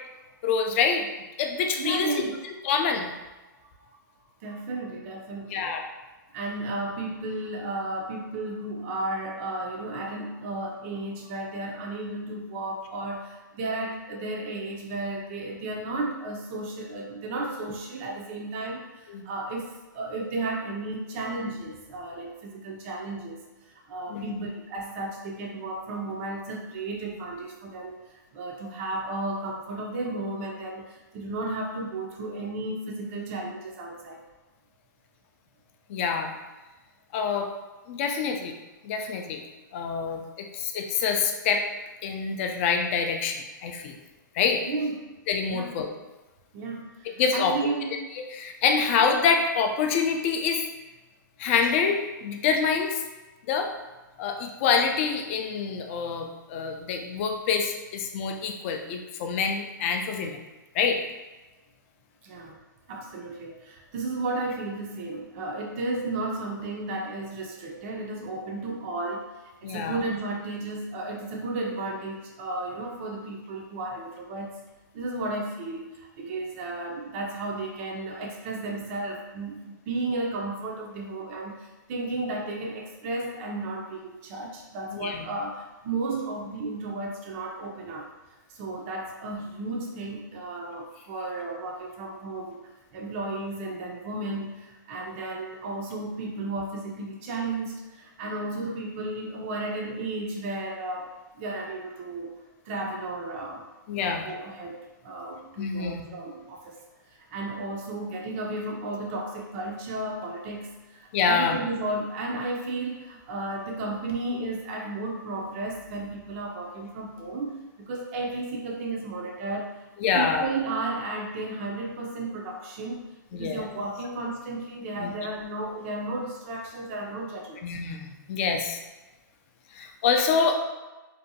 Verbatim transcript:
roles, right? Uh, Which previously wasn't common. Definitely, definitely. Yeah. And uh, people, uh, people who are, uh, you know, at an uh, age where they are unable to work, or they are at their age where they, they are not uh, social, uh, they're not social at the same time. Uh, if uh, if they have any challenges, uh, like physical challenges, uh, people as such, they can work from home, and it's a great advantage for them uh, to have a comfort of their home, and then they do not have to go through any physical challenges outside. Yeah. Uh, definitely, definitely. Uh, it's it's a step in the right direction. I feel, right? Yeah, The remote work. definitely. Yeah. It gives Actually, opportunity, and how that opportunity is handled determines the uh, equality in uh, uh, the workplace is more equal in, for men and for women, right? yeah, absolutely. This is what I feel the same. Uh, it is not something that is restricted. It is open to all. It's a good Yeah. advantages. Uh, it is a good advantage, uh, you know, for the people who are introverts. This is what I feel because uh, that's how they can express themselves, m- being in a comfort of the home and thinking that they can express and not being judged. That's what Yeah. uh, most of the introverts do not open up. So that's a huge thing uh, for working from home employees, and then women, and then also people who are physically challenged, and also the people who are at an age where uh, they are unable to travel, or uh, you know, Yeah. go ahead uh, to work Hmm. from office, and also getting away from all the toxic culture, politics. Everything Yeah. is all, and I feel uh, the company is at more progress when people are working from home, because every single thing is monitored. Yeah. People are at their one hundred percent production because they're Yes. working constantly. They have there are no there are no distractions, there are no judgments. Yes. Also,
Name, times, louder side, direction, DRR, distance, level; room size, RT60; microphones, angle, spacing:
voice 1, 0.4-1.1 1.4-3.1 5.5-5.8 19.1-19.2 24.1-24.4 35.9-36.3 37.1-37.5 37.9-38.5 38.8-39.4 39.7-41.6 42.0-44.0 44.3-44.6 45.3-45.9 47.2-47.6 48.2-50.6 51.4-53.0 53.5-53.7 54.2-60.4 60.7-61.0 69.6-70.0 84.9-85.3 103.9-104.2 105.6-106.0 111.1-111.6 120.0-120.5 123.3-123.7 125.0-125.1 127.6-128.8 129.7-130.6, left 6 dB, 40° left, 4 dB, 0.3 m, -26 dB
voice 2, 1.8-2.3 3.8-3.9 4.4-5.8 6.3-23.4 23.7-34.2 44.6-45.1 45.5-45.8 46.5-48.0 62.2-62.6 62.9-69.3 69.6-74.6 74.9-88.1 88.5-102.3 102.7-103.6 103.9-106.8 107.1-119.7 120.1-127.7, right 2 dB, 40° right, 0 dB, 0.4 m, -33 dB
2.6 x 2.1 x 2.7 m, 1.1 s
hypercardioid pair, 135°, 11 cm